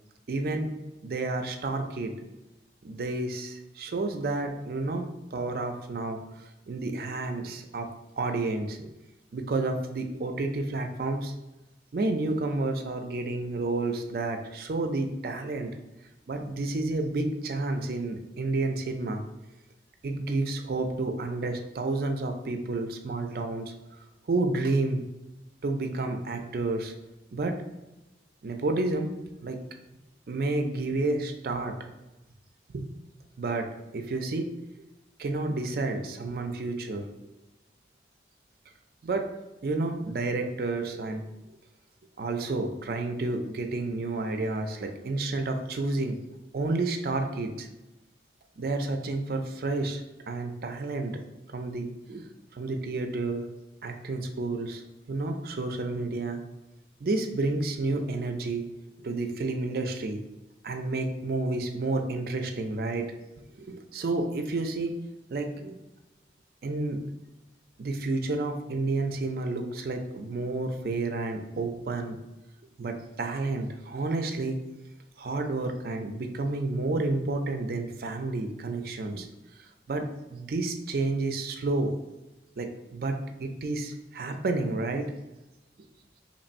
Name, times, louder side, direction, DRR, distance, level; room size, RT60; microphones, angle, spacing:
voice 1, 0.3-0.8 1.0-2.3 2.8-7.9 8.2-8.9 9.3-11.3 11.9-15.7 16.3-19.2 20.0-23.7 24.3-25.0 25.6-26.9 27.3-27.6 28.4-29.1 29.4-29.6 30.3-31.7 32.7-32.9 33.4-33.7 33.9-34.5 35.2-37.1 39.0-39.3 39.6-41.6 42.2-46.2 46.5-47.7 48.6-51.2 51.5-53.5 53.8-54.8 55.1-56.4 57.0-58.7 59.0-60.2 60.6-63.1 63.6-64.9 65.3-65.8 66.6-67.0 67.8-72.2 72.8-74.6 75.2-79.3 79.6-81.9 82.6-85.1, right 2 dB, 55° right, 5 dB, 0.4 m, -30 dB
4.2 x 3.0 x 2.5 m, 1.0 s
head